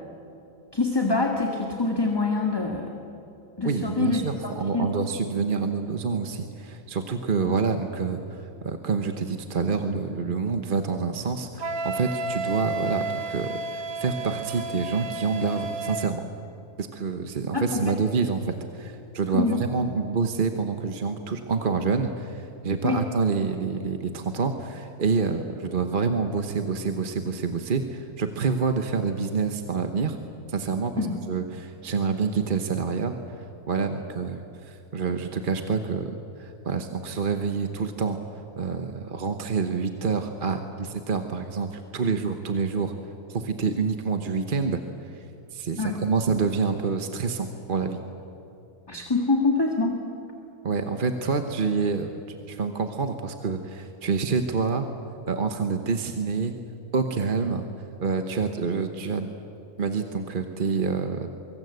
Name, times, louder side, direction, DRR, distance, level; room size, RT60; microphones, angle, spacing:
voice 1, 0.7-2.9 3.6-5.1 7.4-7.5 17.5-17.9 19.3-19.6 22.8-23.0 31.0-31.1 45.8-46.0 48.9-50.0, left 3 dB, 15° left, 2 dB, 1.7 m, -25 dB
voice 2, 3.6-16.3 16.8-30.2 30.5-38.2 38.6-42.9 43.3-45.2 45.5-48.0 50.6-52.2 52.5-54.9 55.3-56.5 56.9-57.7 58.0-59.3 59.8-61.3, right 5 dB, 40° right, 6 dB, 1.1 m, -27 dB
Wind instrument woodwind instrument, 11.6-16.1, right 2 dB, 70° right, 1.8 m, -32 dB
24.0 x 23.5 x 8.0 m, 2.9 s
omnidirectional pair, 1.6 m